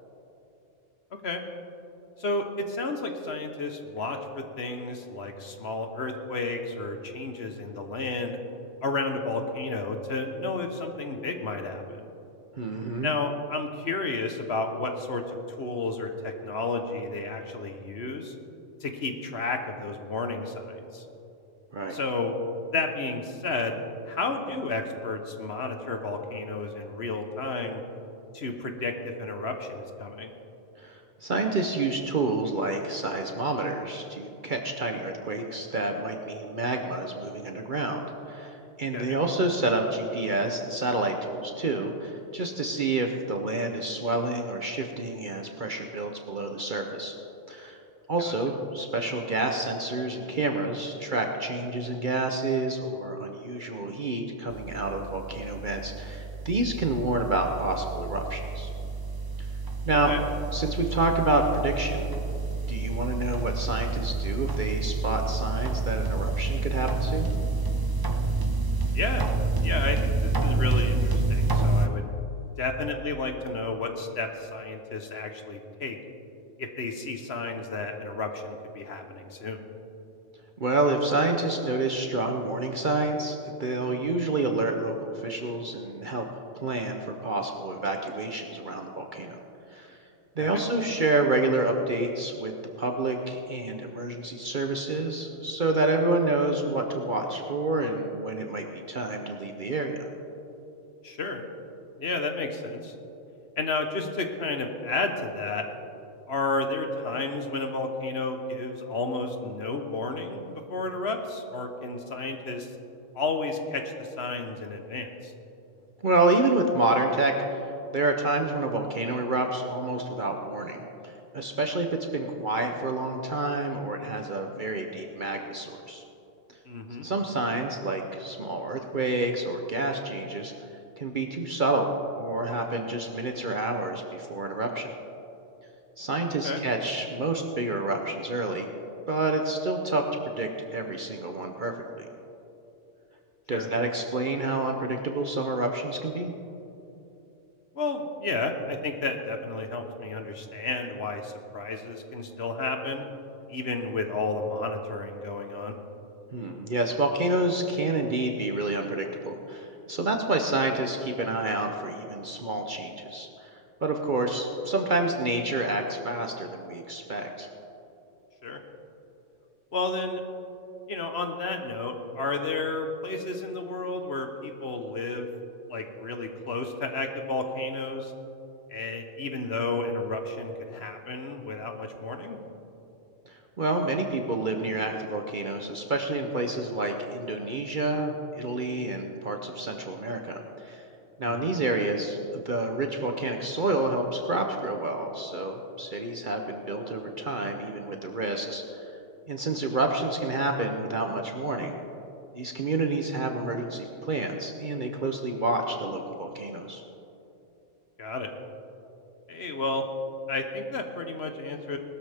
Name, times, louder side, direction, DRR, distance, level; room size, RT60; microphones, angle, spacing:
voice 1, 2.2-8.4 8.8-12.1 13.0-18.3 18.8-21.0 21.9-22.3 22.7-23.8 24.1-27.8 28.3-28.9 29.2-30.3 38.9-39.2 60.0-60.2 68.9-69.2 69.6-72.1 72.6-76.0 76.6-79.6 90.4-90.6 101.0-101.4 102.0-102.9 103.6-105.6 106.3-112.7 113.1-115.3 126.7-127.0 136.4-136.6 143.5-143.7 147.7-153.0 153.5-155.8 168.4-168.6 169.7-170.2 170.9-175.3 175.7-178.1 178.7-182.4 191.2-191.5 208.0-208.3 209.3-209.8 210.3-211.8, left 3 dB, 55° left, 5 dB, 1.4 m, -32 dB
voice 2, 12.6-13.1 21.7-22.0 30.8-47.1 47.5-47.8 48.1-58.7 59.8-60.1 60.5-62.1 62.7-67.3 80.6-86.3 86.5-89.4 89.7-90.0 90.4-92.5 92.8-100.1 116.0-121.9 122.1-126.0 127.0-130.5 131.0-134.9 136.0-138.7 139.1-140.0 140.4-142.1 143.5-146.3 156.3-167.5 183.3-190.8 191.2-192.2 192.4-198.9 199.3-201.8 202.3-206.8, right 2 dB, 45° right, 3 dB, 0.9 m, -28 dB
sound 1, 54.5-71.9, right 3 dB, 25° right, 0.6 m, -28 dB
19.5 x 13.0 x 3.5 m, 2.9 s
omnidirectional pair, 1.3 m